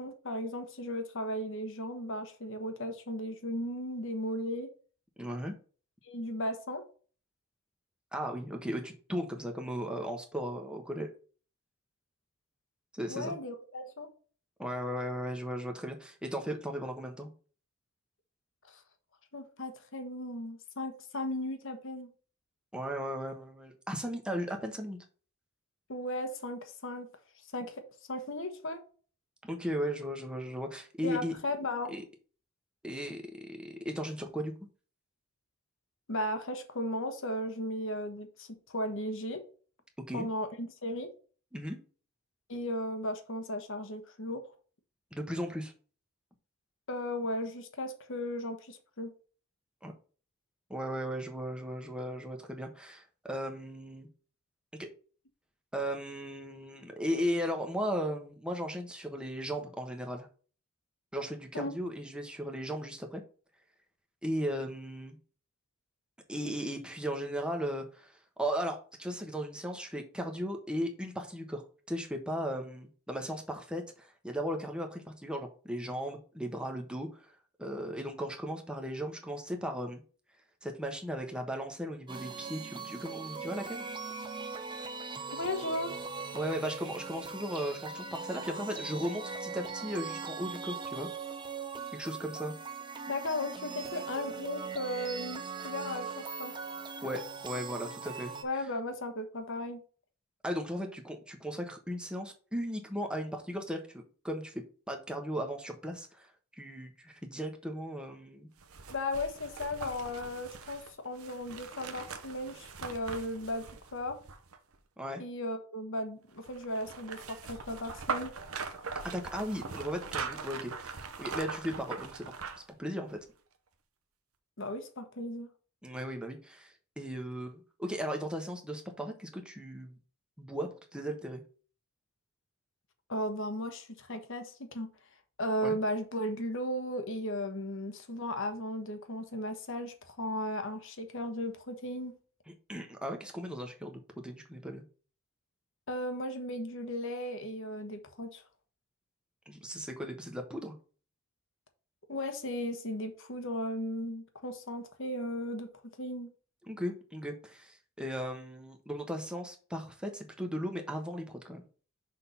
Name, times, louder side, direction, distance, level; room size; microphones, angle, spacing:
voice 1, 0.0-4.7 6.0-6.8 13.1-14.1 18.7-18.8 19.3-22.1 25.9-27.1 27.5-27.8 28.1-28.8 31.0-31.9 36.1-39.4 40.1-41.1 42.5-44.4 46.9-49.1 61.5-61.7 85.4-85.9 93.1-96.5 98.4-99.8 108.9-113.6 113.9-114.2 115.2-118.3 124.6-125.5 133.1-134.9 135.4-142.2 145.9-148.4 152.1-155.7 156.0-156.3, left 1 dB, 60° left, 1.2 m, -36 dB
voice 2, 5.2-5.6 8.1-11.1 12.9-13.3 14.6-17.3 22.7-25.0 29.4-31.3 31.9-32.0 32.8-34.5 40.0-40.3 41.5-41.8 45.1-45.7 49.8-49.9 50.7-54.1 54.8-54.9 55.7-60.3 61.1-63.2 64.2-65.2 66.3-71.6 71.9-77.2 77.6-80.0 80.6-83.8 86.3-91.1 91.9-92.5 97.0-98.3 100.4-106.3 106.5-108.5 115.0-115.2 119.0-120.7 121.2-122.3 122.8-123.2 125.8-130.0 130.4-131.4 135.6-135.7 142.7-144.8 149.5-150.7 156.7-161.7, equal, 5° right, 1.1 m, -36 dB
sound 1, 82.1-98.4, right 5 dB, 20° right, 0.8 m, -40 dB
Moving garbage, 108.6-114.8 116.4-122.7 123.1-123.2, right 5 dB, 75° right, 0.9 m, -41 dB
6.6 x 3.7 x 5.7 m
head